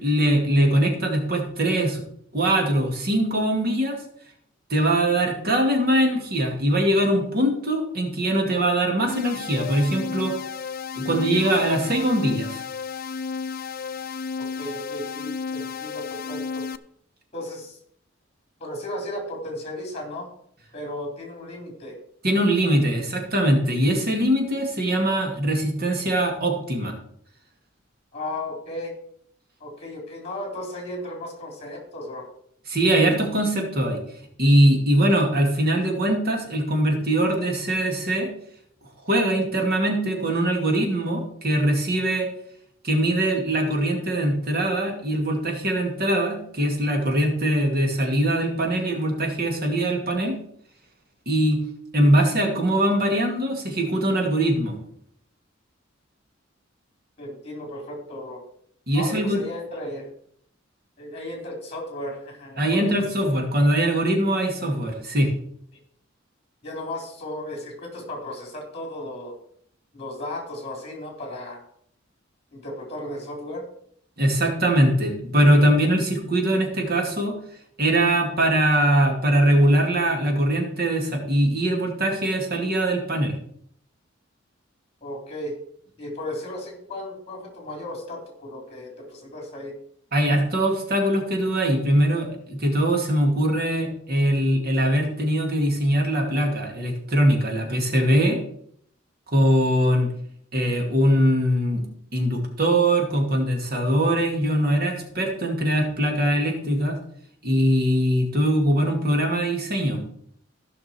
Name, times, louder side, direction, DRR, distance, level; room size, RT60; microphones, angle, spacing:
voice 1, 0.0-2.0 2.3-4.0 4.7-10.3 11.0-12.6 22.2-26.9 32.7-34.0 34.4-38.3 39.1-42.3 42.8-50.4 51.3-51.6 51.9-54.8 58.9-59.4 62.6-65.3 74.2-77.3 77.8-83.4 90.1-98.4 99.3-100.1 100.5-101.8 102.1-107.0 107.4-110.0, right 1 dB, 50° right, 2 dB, 2.4 m, -22 dB
sound 1, 9.1-16.8, left 5 dB, 50° left, 0.5 m, -32 dB
voice 2, 14.4-16.7 17.3-17.8 18.6-20.3 20.7-22.0 28.1-28.9 29.6-32.3 57.2-58.4 58.9-60.1 61.0-63.3 66.6-69.4 69.9-71.6 72.5-73.7 85.0-85.5 86.0-89.8, left 1 dB, 30° left, 1 dB, 3.9 m, -35 dB
15.5 x 5.9 x 4.5 m, 0.66 s
head